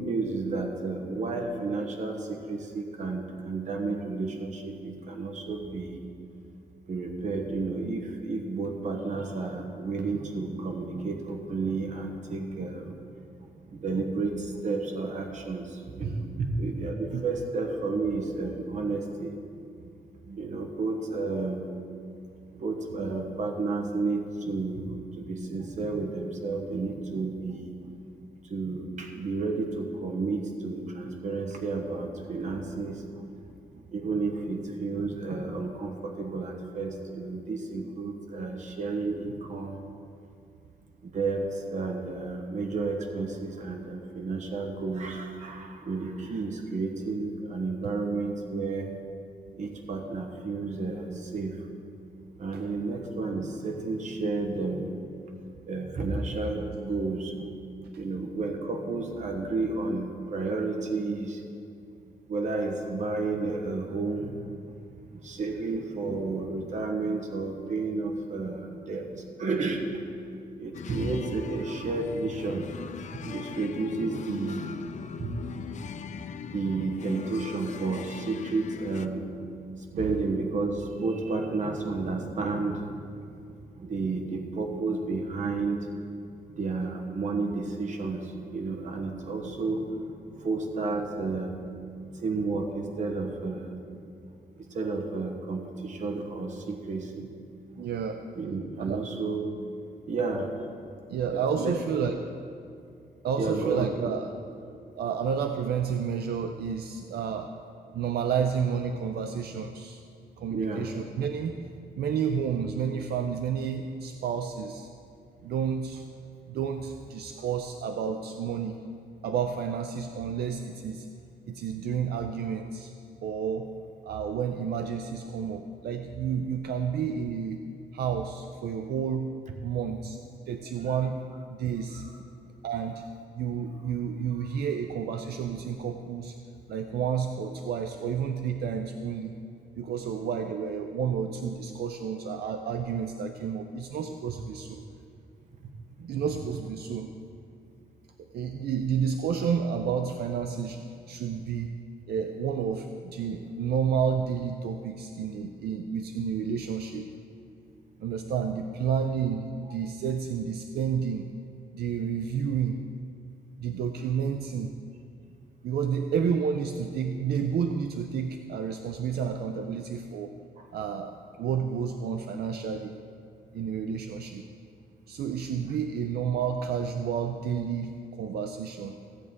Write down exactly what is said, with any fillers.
News is that uh, while financial secrecy can can damage relationship, it can also be be repaired. You know, if if both partners are willing to communicate openly and take uh, deliberate steps or actions. You know, the, uh, the first step for me is uh, honesty. You know, both uh, both uh, partners need to to be sincere with themselves. They need to be to be ready to commit to transparency about finances, even if it feels uh, uncomfortable at first. You know, this includes uh, sharing income, debts, and uh, major expenses and uh, financial goals. You know, the key is creating an environment where each partner feels uh, safe. And the next one is setting shared um, uh, financial goals. You know, when couples agree on priorities, whether it's buying a, a home, saving for retirement, or paying off uh, debt, it creates a, a shared vision. It reduces the, the temptation for secret uh, spending because both partners understand the, the purpose behind their money decisions, you know, and it also fosters uh, teamwork instead of uh, instead of uh, competition or secrecy. Yeah, You know, and also, yeah, yeah. I also feel like I yeah, also go feel like uh, on. uh, another preventive measure is uh, normalizing money conversations, Yeah, communication. Many many homes, many families, many spouses don't don't discuss about money, about finances unless it is it is during arguments or uh, when emergencies come up. Like you you can be in a house for a whole month, thirty-one days, and you you you hear a conversation between couples like once or twice or even three times only because of why there were one or two discussions or ar- arguments that came up. It's not supposed to be so. It's not supposed to be so. Eh, the, the discussion about finances should be uh, one of the normal daily topics in a, in within a relationship. Understand the planning, the setting, the spending, the reviewing, the documenting, because they, everyone needs to take they both need to take uh, responsibility and accountability for uh, what goes on financially in a relationship. So it should be a normal casual daily conversation.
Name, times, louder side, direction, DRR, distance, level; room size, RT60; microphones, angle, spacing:
voice 1, 0.0-6.0 6.9-13.0 13.4-19.4 20.2-21.7 22.5-24.9 25.2-27.9 28.5-33.2 33.7-39.8 41.0-48.9 49.5-51.7 52.4-54.9 55.7-57.5 57.8-61.4 62.3-64.4 64.7-64.8 65.1-69.1 69.4-70.0 70.6-74.7 75.2-75.3 76.5-79.3 80.0-83.3 83.7-85.9 86.5-94.0 94.6-97.3 98.4-99.5 100.1-100.5 101.3-101.8 103.4-103.9 107.1-107.2 110.5-110.9 132.0-132.1 170.6-170.7, right 3 dB, 50° right, 3 dB, 1.1 m, -31 dB
sound 1, 70.7-79.1, left 7 dB, 50° left, 0.4 m, -40 dB
voice 2, 97.8-98.2 98.8-99.0 101.1-102.2 103.2-104.3 105.0-107.5 107.9-110.0 110.4-111.6 112.0-114.9 115.4-116.0 116.5-118.8 119.2-121.1 121.5-122.9 123.2-123.7 124.0-127.6 127.9-129.3 129.6-130.2 130.5-131.2 131.5-132.0 132.6-133.0 133.4-136.4 136.7-139.3 139.8-144.8 146.0-147.1 148.3-150.8 151.1-151.7 152.1-157.1 158.0-161.3 161.7-162.8 163.6-164.7 165.6-170.3 170.7-172.9 173.5-174.5 175.1-178.9, right 7 dB, 80° right, 6 dB, 0.5 m, -30 dB
15.5 x 8.0 x 3.6 m, 2.4 s
wide cardioid pair, 150°, 16 cm